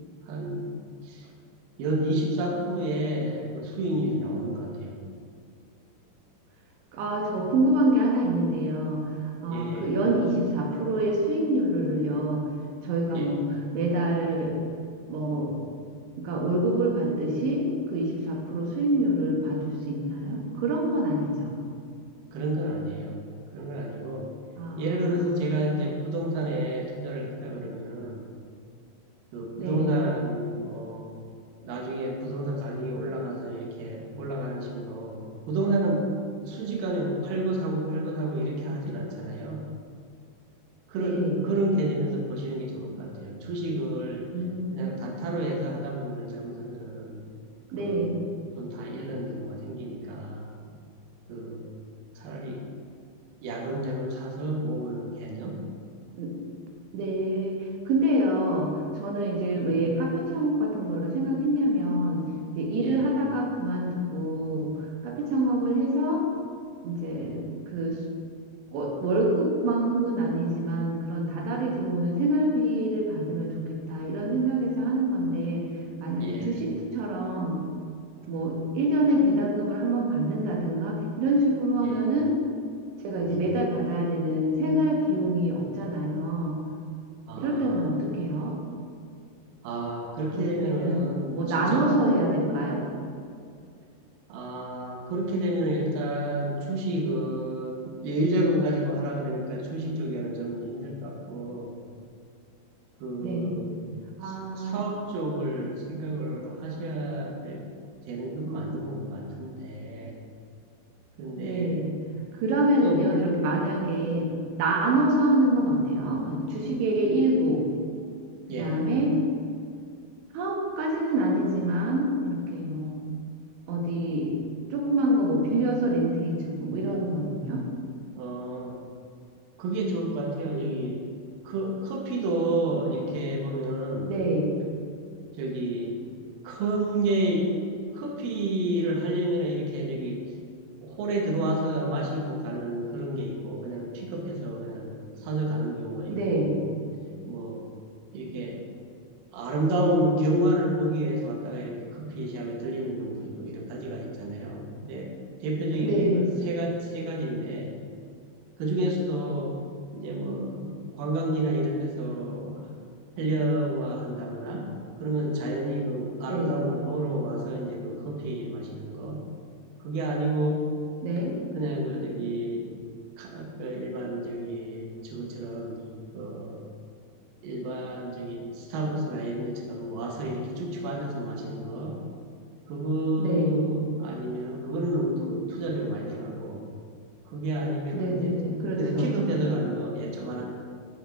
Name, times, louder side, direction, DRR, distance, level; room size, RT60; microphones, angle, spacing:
voice 1, 0.2-0.7 1.0-1.3 1.8-5.0 9.5-9.9 13.1-13.3 22.3-23.2 23.5-24.3 24.8-28.2 29.3-31.2 31.6-36.1 36.4-39.7 40.9-44.3 44.7-47.2 47.8-48.1 48.6-50.5 51.3-51.7 52.2-52.6 53.4-55.6 62.8-63.1 76.2-76.5 81.8-82.0 83.2-83.5 87.3-88.2 89.6-92.0 94.3-101.7 103.0-107.7 108.1-110.1 111.2-112.0 112.8-113.0 118.5-118.7 128.1-128.8 129.6-131.0 131.4-134.1 135.4-136.0 136.4-137.5 137.9-140.2 140.8-146.6 147.3-147.6 148.1-148.6 149.3-155.2 155.4-157.7 158.6-159.6 159.9-162.7 163.2-164.7 165.0-169.2 169.8-170.7 171.5-172.7 173.2-175.8 176.1-176.7 177.4-182.0 182.7-186.6 187.3-188.4 188.8-190.5, right 1 dB, 70° right, 0 dB, 2.4 m, -30 dB
voice 2, 6.9-9.0 9.4-12.4 12.8-13.4 13.7-14.6 15.1-15.5 16.2-17.7 17.9-21.5 24.6-25.8 29.6-30.0 41.0-41.4 44.3-45.2 47.7-48.2 56.2-56.3 56.9-57.6 57.9-58.7 59.0-62.2 62.6-66.2 66.8-67.4 67.7-68.0 68.7-75.6 76.0-77.6 78.3-82.3 83.0-86.6 87.4-88.6 90.3-92.8 103.2-103.5 104.2-104.8 111.4-111.9 112.3-114.3 114.6-117.6 118.6-119.1 120.3-123.1 123.7-124.3 124.7-127.7 134.1-134.6 146.1-146.5 155.7-156.3 166.2-166.6 171.0-171.4 183.2-183.5 187.9-189.1, right 1 dB, 90° right, -1 dB, 3.4 m, -26 dB
12.0 x 4.3 x 4.6 m, 2.3 s
omnidirectional pair, 4.7 m